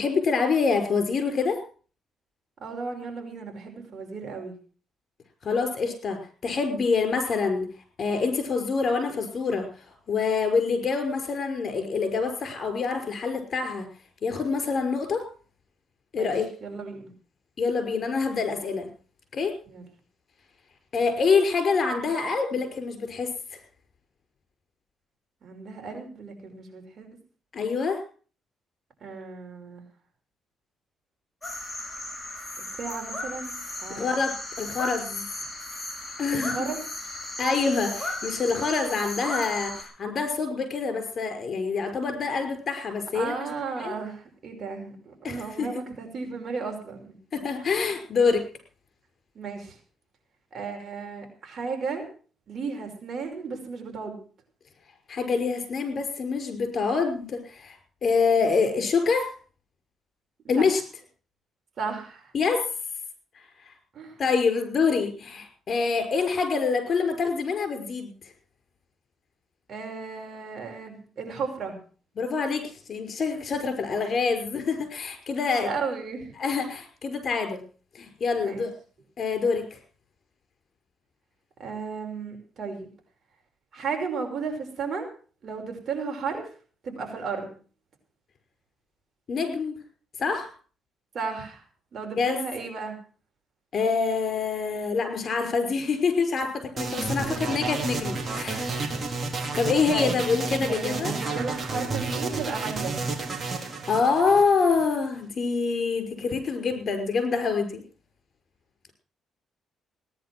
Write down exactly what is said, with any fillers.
تحبي تلعبي يعني فوازير وكده؟ اه طبعا، يلا بينا، انا بحب الفوازير قوي. خلاص قشطة. تحبي مثلا آه انت فزورة وانا فزورة و... واللي يجاوب مثلا الاجابات صح او يعرف الحل بتاعها ياخد مثلا نقطة. ايه ماشي، رأيك؟ يلا بينا. يلا بينا، انا هبدأ الأسئلة. اوكي. يلا. آه ايه الحاجة اللي عندها قلب لكن مش بتحس؟ عندها قلب لكن مش بتحس. ايوه. آه... الساعة مثلا. عارف. غلط، الخرز. الخرز. ايوه. مش الخرز عندها عندها ثقب كده بس، يعني يعتبر ده القلب بتاعها بس هي مش بتحس. اه، ايه ده؟ عمرها ما كانت هتيجي في دماغي اصلا. دورك. ماشي. آه... حاجة ليها اسنان بس مش بتعض. حاجة ليها اسنان بس مش بتعض. آه الشوكة. لا. المشط. صح. يس. طيب دوري. آه ايه الحاجة اللي كل ما تاخدي منها بتزيد؟ آه... الحفرة. برافو عليكي، انت شكلك شاطرة في الألغاز. كده. مش قوي. كده تعادل. يلا دو... ماشي. آه دورك. آم... طيب، حاجة موجودة في السماء، لو ضفت لها حرف تبقى في الأرض. نجم. صح. صح. لو ضفت يس. لها ايه بقى؟ آه لا مش عارفة دي. مش عارفة تكملة بس أنا فاكرة إن هي كانت نجم. طب إيه هي؟ طب قولي كده لو ضفت جايبها. لها حرف الميم تبقى عندك. آه دي دي كريتيف جدا، دي جامدة أوي دي.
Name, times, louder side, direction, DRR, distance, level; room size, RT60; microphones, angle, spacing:
voice 1, 0.0-1.6 5.4-6.2 6.4-7.7 8.0-13.9 14.2-15.2 16.1-16.5 17.6-18.9 19.3-19.5 20.9-23.3 27.5-28.0 33.9-35.2 36.2-36.6 37.4-43.5 43.8-43.9 45.2-45.7 47.3-48.4 55.1-57.8 58.0-59.3 60.5-60.8 62.3-62.6 64.2-68.1 72.2-75.7 76.4-77.6 77.9-78.7 79.2-79.8 89.3-89.8 90.2-90.5 92.2-92.4 93.7-99.0 99.5-101.1 103.5-107.8, left 5 dB, 50° left, 6 dB, 5.7 m, -26 dB
voice 2, 2.6-4.5 16.1-16.3 16.6-17.1 19.7-19.8 25.4-27.1 29.0-29.9 32.6-33.6 33.8-34.1 36.3-36.8 43.1-47.2 47.5-47.7 49.4-49.8 50.5-52.1 52.5-54.2 60.4-60.6 61.8-62.3 63.9-64.2 69.7-71.8 75.6-76.7 78.3-78.7 81.6-82.9 83.7-85.1 85.4-86.5 86.8-87.5 91.1-91.6 91.9-93.0 97.2-97.4 99.9-100.1 100.6-103.1, right 5 dB, 50° right, 3 dB, 5.3 m, -34 dB
sound 1, 31.4-39.8, left 1 dB, 15° left, 5.2 m, -36 dB
sound 2, 96.8-104.8, right 3 dB, 35° right, 4.0 m, -31 dB
17.5 x 10.5 x 6.2 m, 0.41 s
cardioid pair, 90°, 0 cm